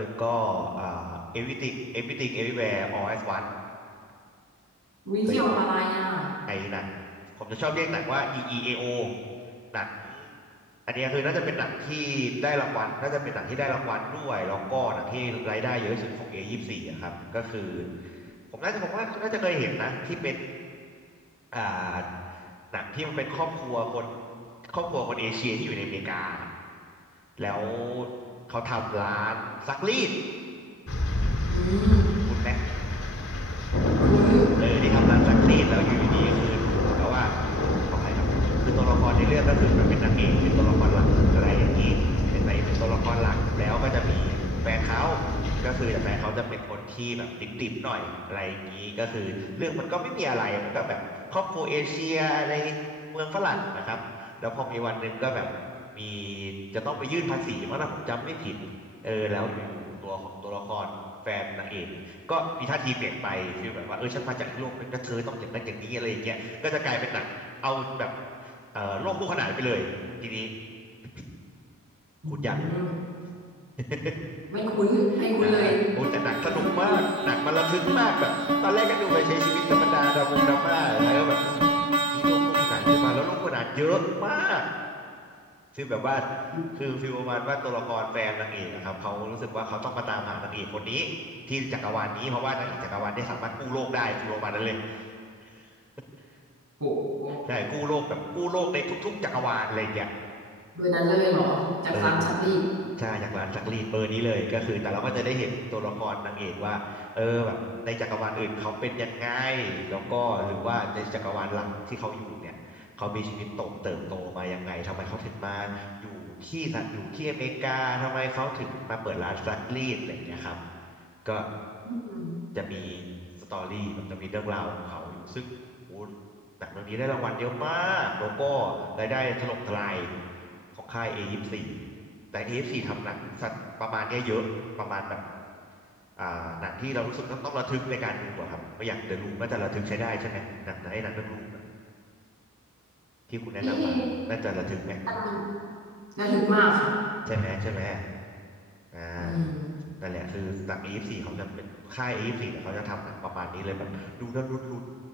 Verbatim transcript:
ก็อ่า everything everything everywhere all at once วิเกี่ยวอะไรอ่ะไอ้หนังผมจะชอบเรียกหนังว่า อี อี เอ โอ หนังอันนี้คือน่าจะเป็นหนังที่ได้รางวัลน่าจะเป็นหนังที่ได้รางวัลด้วยแล้วก็หนังที่รายได้เยอะที่สุดของ เอ ยี่สิบสี่ ครับก็คือผมน่าจะผมว่าน่าจะเคยเห็นนะที่เป็นอ่าหนังที่มันเป็นครอบครัวคนครอบครัวคนเอเชียที่อยู่ในอเมริกาแล้วเขาทำร้านซักรีดคุณไหมเออที่ทำร้านซักรีดแล้วอยู่ดีๆคือเพราะว่าคือตัวละครในเรื่องก็คือมันเป็นนางเอกเป็นตัวละครหลักอะไรอย่างนี้เป็นในเป็นตัวละครหลักแล้วก็จะมีแฟนเขาก็คือแฟนเขาจะเป็นคนที่แบบติดๆหน่อยอะไรอย่างนี้ก็คือเรื่องมันก็ไม่มีอะไรมันก็แบบครอบครัวเอเชียในเมืองฝรั่งนะครับแล้วพอมีวันหนึ่งก็แบบมีจะต้องไปยื่นภาษีเพราะถ้าผมจำไม่ผิดเออแล้วตัวของตัวละครแฟนนางเอกก็มีท่าทีเปลี่ยนไปคือแบบว่าเออฉันมาจากโลกเป็นกระเทยต้องอย่างนั้นอย่างนี้อะไรอย่างเงี้ยก็จะกลายเป็นหนังเอาแบบเอ่อโลกคู่ขนานไปเลยทีนี้คุณยังไม่คุ้นให้คุณเลยโอ้แต่หนังสนุกมากหนังมันระทึกมากแบบตอนแรกก็ดูไปใช้ชีวิตธรรมดาดราม่าดราม่าแล้วแบบมีโลกคู่ขนานขึ้นมาแล้วโลกคู่ขนานเยอะมากคือแบบว่าคือฟีลประมาณว่าตัวละครแฟนนางเอกนะครับเขารู้สึกว่าเขาต้องมาตามหานางเอกคนนี้ที่จักรวาลนี้เพราะว่านางเอกจักรวาลได้สามารถกู้โลกได้ฟีลประมาณนั้นเลยใช่กู้โลกแบบกู้โลกในทุกๆจักรวาลอะไรอย่างเงี้ยเบอร์นั้นเลยเหรอจากร้านซักรีดใช่จากร้านซักรีดเบอร์นี้เลยก็คือแต่เราก็จะได้เห็นตัวละครนางเอกว่าเออแบบในจักรวาลอื่นเขาเป็นยังไงแล้วก็หรือว่าในจักรวาลหลักที่เขาอยู่เนี่ยเขามีชีวิตโตเติบโตมายังไงทำไมเขาถึงมาอยู่ที่อยู่ที่อเมริกาทำไมเขาถึงมาเปิดร้านซักรีดอะไรอย่างเงี้ยครับก็จะมีสตอรี่มันจะมีเรื่องราวของเขาอยู่ซึ่งหนังเรื่องนี้ได้รางวัลเยอะมากแล้วก็รายได้ถล่มทลายของค่าย เอ ยี่สิบสี่ แต่ เอ ยี่สิบสี่ ทำหนังประมาณนี้เยอะประมาณแบบหนังที่เรารู้สึกต้องต้องระทึกในการดูครับไม่อยากจะรู้ว่าจะระทึกใช้ได้ใช่ไหมหนังไอ้หนังเรื่องรูที่คุณแนะนำมาน่าจะระทึกไหมระทึกมากใช่ไหมใช่ไหมอ่านั่นแหละคือหนัง เอ ยี่สิบสี่ เขาจะเป็นค่าย เอ ยี่สิบสี่ เขาจะทำหนังประมาณนี้เลยแบบดูแล้วลุ้น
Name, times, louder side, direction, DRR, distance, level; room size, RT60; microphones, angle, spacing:
voice 1, 0.0-3.5 5.3-5.4 6.5-6.9 7.4-9.1 9.7-10.3 10.9-18.2 18.5-20.4 21.5-22.0 22.3-22.4 22.7-24.2 24.7-26.4 27.4-28.1 28.5-30.1 32.3-32.6 34.6-37.3 37.6-37.7 38.0-41.1 41.3-44.3 44.6-45.2 45.6-51.0 51.3-52.8 53.1-55.5 55.9-58.5 59.0-60.9 61.2-64.7 65.0-68.1 68.4-69.9 70.2-70.5 71.2-71.3 72.2-72.6 75.4-78.3 78.6-81.8 82.1-84.6 85.7-91.1 91.5-94.7 97.5-100.1 101.9-102.2 103.0-107.6 107.9-120.5 121.3-121.4 122.5-123.0 123.5-125.5 125.9-126.1 126.6-130.1 130.7-131.8 132.3-133.5 133.8-134.4 134.8-135.2 136.2-141.5 143.3-144.0 144.3-145.0 147.3-148.0 148.9-149.5 150.0-151.5 151.8-154.8, equal, 5° right, 1 dB, 3.9 m, -30 dB
voice 2, 5.0-6.3 31.5-32.1 34.0-34.4 72.2-72.9 74.5-75.8 76.4-76.9 86.5-86.6 96.8-97.4 100.7-102.6 121.8-122.3 143.6-144.0 145.1-145.4 146.2-146.9 149.2-149.7, equal, 75° right, -5 dB, 7.6 m, -25 dB
sound 1, 30.9-46.2, left 1 dB, 85° left, 2.5 m, -23 dB
sound 2, 76.0-83.5, right 1 dB, 25° right, 1.5 m, -25 dB
23.0 x 16.0 x 9.7 m, 2.1 s
head